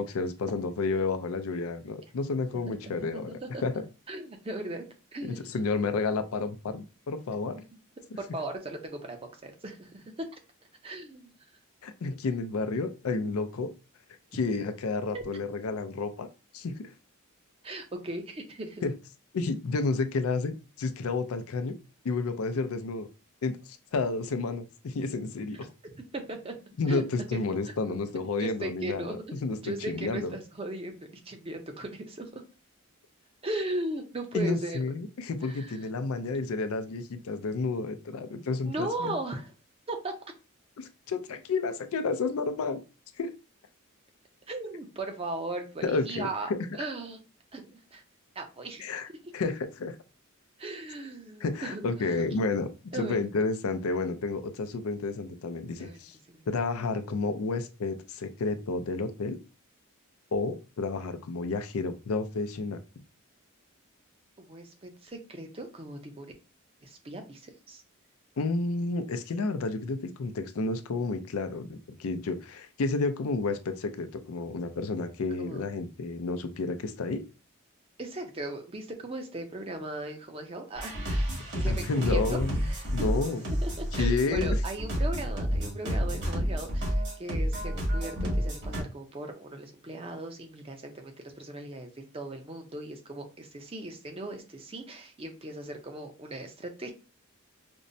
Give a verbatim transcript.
boxeadores pasando frío debajo de la lluvia, no, no suena como muy chévere ahora. De verdad. Señor, ¿me regala para un pan, por favor? Por favor, solo tengo para boxers. Aquí en el barrio hay un loco que a cada rato le regalan ropa. Ok. Y yo no sé qué le hace, si es que la bota al caño y vuelve a aparecer desnudo. Entonces, cada dos semanas. Y es en serio. No te estoy molestando, no estoy Yo jodiendo sé ni que nada. no, No estoy yo sé que no chingando. estás jodiendo ni chimbeando con eso. No Y puede no ser. sé, porque tiene la maña de irse a las viejitas desnudo detrás. Entonces, un placer. No, Yo tranquila, sé que eso es normal. por favor, Ok. policía. Ya voy. Ok, bueno, súper Ay, interesante. Bueno, tengo otra súper interesante también. Dice, sí. trabajar como huésped secreto del hotel o trabajar como viajero profesional. Huésped secreto, como tipo de espía, dices. Mm, es que la verdad yo creo que el contexto no es como muy claro, ¿no? Porque yo, ¿qué sería como un huésped secreto? Como una persona que Como, la gente no supiera que está ahí. exacto, ¿viste como este programa en Home and Health? Ah, ¿se me confieso? No, no, Bueno, ¿qué? hay un programa, hay un programa en Home and Health que es gente encubierto que se hace pasar como por uno de los empleados y mira exactamente las personalidades de todo el mundo y es como este sí, este no, este sí y empieza a ser como una estrategia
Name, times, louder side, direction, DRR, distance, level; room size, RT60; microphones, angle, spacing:
voice 1, 0.0-3.8 5.2-7.6 11.8-13.7 14.3-16.3 16.5-16.9 18.8-18.9 19.3-21.7 22.0-23.1 23.4-23.6 23.9-25.7 26.8-29.2 29.4-30.3 34.3-39.1 40.8-42.8 43.2-43.3 45.8-46.6 48.8-49.1 49.3-50.0 51.4-56.2 56.5-59.4 60.3-62.8 68.4-77.2 81.6-82.7 82.9-83.4 83.9-84.6, left 3 dB, 85° left, 9 dB, 0.5 m, -31 dB
voice 2, 2.5-3.6 4.1-4.8 5.1-5.5 8.2-9.2 9.4-10.3 10.8-11.3 14.3-14.4 15.1-15.2 17.6-18.8 26.1-26.6 26.9-27.0 27.3-27.4 28.4-32.4 33.4-34.8 35.4-35.8 38.6-39.5 39.9-40.2 44.5-46.5 46.8-47.2 47.5-48.0 48.4-48.9 50.6-52.2 52.9-53.2 55.8-56.0 56.3-56.4 64.4-66.3 66.8-67.8 75.4-75.6 78.0-81.3 81.6-83.1 83.6-96.9, right 2 dB, 25° right, 4 dB, 0.6 m, -38 dB
sound 1, 80.7-88.8, equal, 55° right, 1.8 m, -29 dB
5.2 x 2.1 x 2.6 m, 0.32 s
head